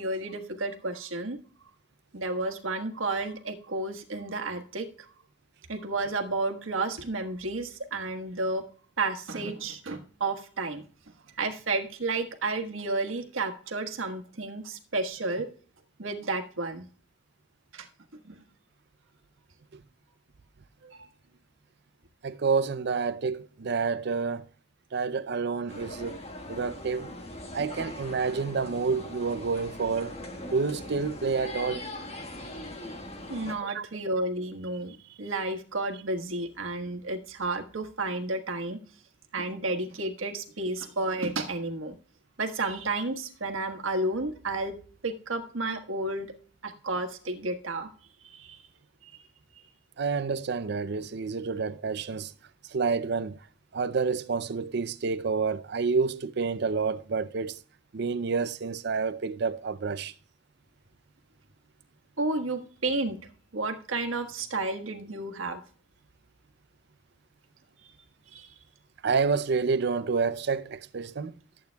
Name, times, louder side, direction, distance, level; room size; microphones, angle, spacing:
voice 1, 0.0-1.4 2.1-4.9 5.7-8.7 9.0-10.8 11.4-15.5 16.0-16.8 17.7-17.9 18.2-18.4 20.8-21.0 33.3-38.8 39.3-42.0 42.4-44.7 45.0-46.3 46.6-47.9 48.3-48.6 62.2-63.2 63.5-65.6 68.3-68.5, right 2 dB, 90° right, 1.4 m, -31 dB
voice 2, 22.2-24.4 24.9-26.2 26.5-27.1 27.5-30.1 30.5-31.9 33.6-33.9 50.0-52.3 52.7-53.4 53.7-57.6 57.9-60.1 69.0-71.3, right 5 dB, 55° right, 0.5 m, -29 dB
sound 1, 25.7-33.5, left 1 dB, 30° left, 1.6 m, -41 dB
14.5 x 8.6 x 2.3 m
head